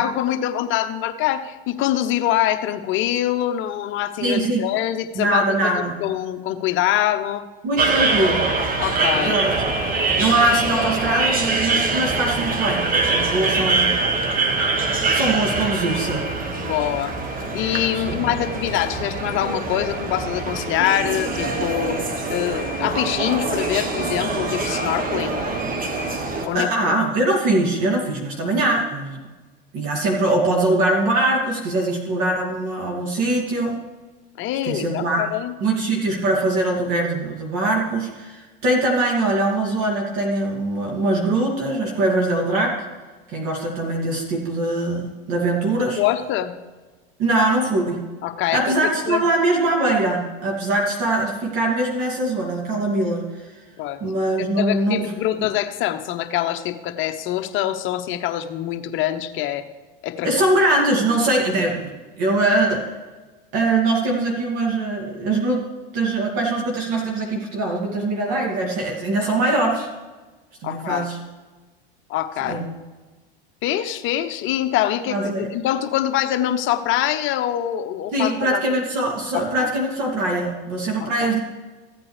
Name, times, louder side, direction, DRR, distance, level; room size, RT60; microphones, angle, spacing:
voice 1, 0.0-7.4 8.8-9.4 16.6-17.1 17.5-25.4 26.5-26.9 34.4-35.5 46.0-46.5 48.2-48.6 49.1-49.2 53.8-54.0 54.4-59.7 60.0-60.4 70.6-71.1 72.1-72.6 73.6-78.6 79.3-79.7 81.0-81.3, left 12 dB, 45° left, 9 dB, 0.8 m, -24 dB
voice 2, 4.2-4.6 5.1-5.9 7.6-8.5 9.1-9.6 10.2-13.9 15.1-16.2 17.9-18.4 26.5-29.2 29.7-33.8 34.6-35.2 35.6-42.8 43.3-46.0 47.2-48.0 48.5-53.5 54.0-55.1 55.4-55.5 60.2-61.9 62.2-62.9 63.5-65.6 65.9-69.9 70.6-71.2 72.4-72.7 75.1-75.5 78.1-81.4, right 2 dB, 50° right, -1 dB, 2.6 m, -22 dB
sound 1, 7.8-26.5, right 3 dB, 30° right, 1.4 m, -24 dB
14.5 x 8.5 x 3.4 m, 1.3 s
hypercardioid pair, 105°, 30 cm